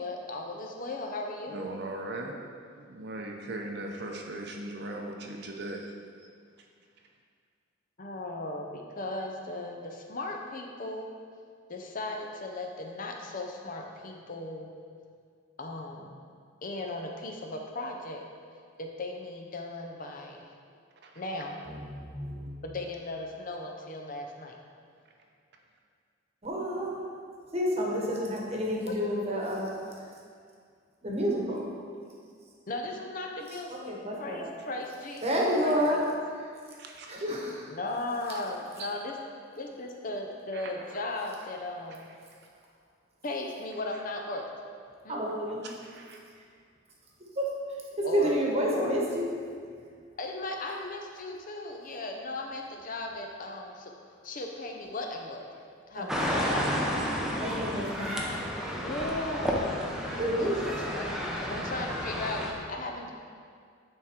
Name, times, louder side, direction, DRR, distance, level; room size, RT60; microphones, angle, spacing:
voice 1, 0.0-1.6 8.0-11.1 11.7-14.7 15.6-16.2 16.6-18.2 18.8-20.4 21.2-21.6 22.6-24.6 28.8-28.9 32.7-35.8 37.7-39.2 39.5-42.1 43.2-44.4 45.0-45.2 48.0-48.3 48.7-49.0 50.2-53.9 54.2-55.5 55.9-56.7 58.8-63.1, left 2 dB, 45° left, 1 dB, 0.6 m, -37 dB
voice 2, 1.5-2.3 2.8-5.9 21.0-21.2 36.7-37.1 38.3-38.4 38.8-38.9 40.5-40.7 45.6-46.2, right 2 dB, 55° right, 1 dB, 0.7 m, -39 dB
voice 3, 21.7-22.6 26.4-27.1 27.5-29.7 31.0-31.7 33.9-34.5 35.2-36.0 37.1-37.7 45.1-45.6 47.4-47.5 48.0-49.2 55.9-56.4 57.4-58.4 60.2-60.7, equal, 30° right, -2 dB, 1.1 m, -29 dB
sound 1, 56.1-62.5, equal, 5° right, 0.6 m, -31 dB
9.5 x 3.7 x 4.4 m, 2.1 s
head